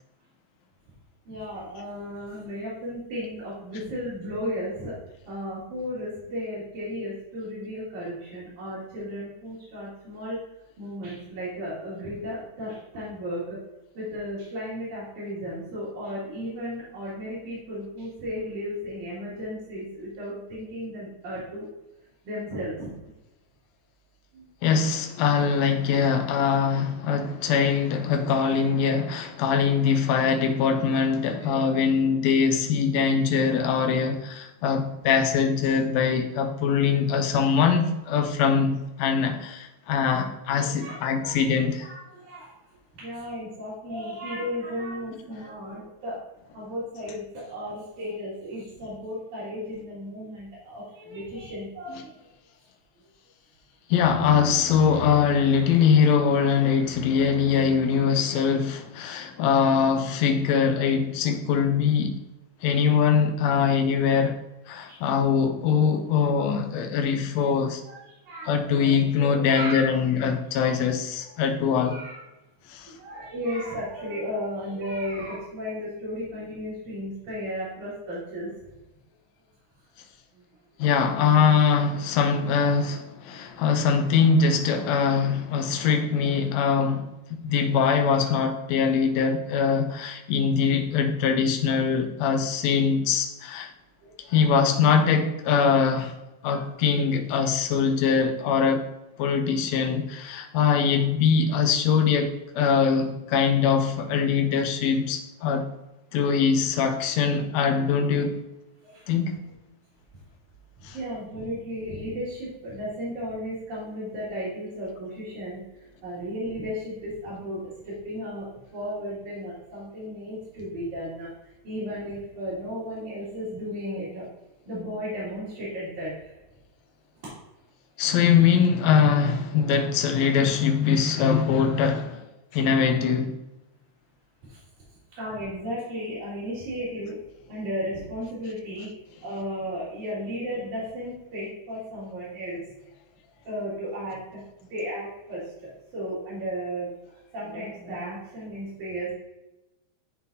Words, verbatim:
Yeah, uh, many of them think of whistleblowers uh, who risk their careers to reveal corruption, or children who start small movements like uh, uh, Greta Th- Thunberg with uh, climate activism. So, or even ordinary people who save lives in emergencies without thinking them uh, to themselves. Yes, uh, like a, uh, a child uh, calling uh, calling the fire department uh, when they see danger, or a, a passenger by uh, pulling uh, someone uh, from an uh, ac- accident. Yeah, exactly. Heroism is not about size or status. It's about courage in the moment of decision. Yeah, uh, so uh, Little Hero Holland, it's really a universal uh, figure. It's, it could be anyone, uh, anywhere, uh, who, who uh, refers uh, to ignore danger and uh, choices uh, to all. Yes, actually, uh, and uh, that's why the story continues to inspire across cultures. Yeah, uh, some uh, uh, something just uh, uh, struck me. Um, the boy was not a leader uh, in the uh, traditional uh, sense. He was not a, uh, a king, a soldier, or a politician. Uh, yet be uh, showed a uh, kind of leadership uh, through his action. Uh, don't you think? Yeah, absolutely. Leadership doesn't always come with the titles or position. Uh, real leadership is about stepping uh, forward when uh, something needs to be done, uh, even if uh, no one else is doing it. The boy demonstrated that. So you mean uh, that leadership is about uh, innovative? Ah, exactly. Uh, initiative and uh, responsibility. Uh, a leader doesn't wait for someone else uh, to act. They act first. So, and uh, sometimes the action inspires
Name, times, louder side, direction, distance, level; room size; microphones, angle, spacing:
voice 1, 1.3-4.9 5.3-10.4 10.8-13.6 14.0-21.7 22.2-22.9 24.3-24.5 31.4-31.7 40.6-41.5 41.8-42.5 43.0-46.2 46.5-52.1 64.9-65.0 67.8-69.9 70.6-70.8 71.2-71.3 71.7-72.2 72.8-78.5 80.3-80.5 94.0-94.1 108.8-109.1 110.9-115.6 116.0-121.3 121.6-124.3 124.7-126.4 134.5-134.6 135.2-138.9 139.2-142.6 143.5-146.9 147.3-149.1, equal, 75° right, 4.0 m, -34 dB
voice 2, 24.6-41.9 53.9-62.2 62.6-64.4 64.7-67.8 68.5-72.0 72.7-72.9 80.8-93.7 94.3-96.1 96.4-98.9 99.2-105.7 106.1-108.4 109.1-109.4 110.8-111.0 128.0-132.2 132.5-133.4, left 6 dB, 70° left, 1.8 m, -22 dB
11.0 x 4.1 x 2.7 m
omnidirectional pair, 3.4 m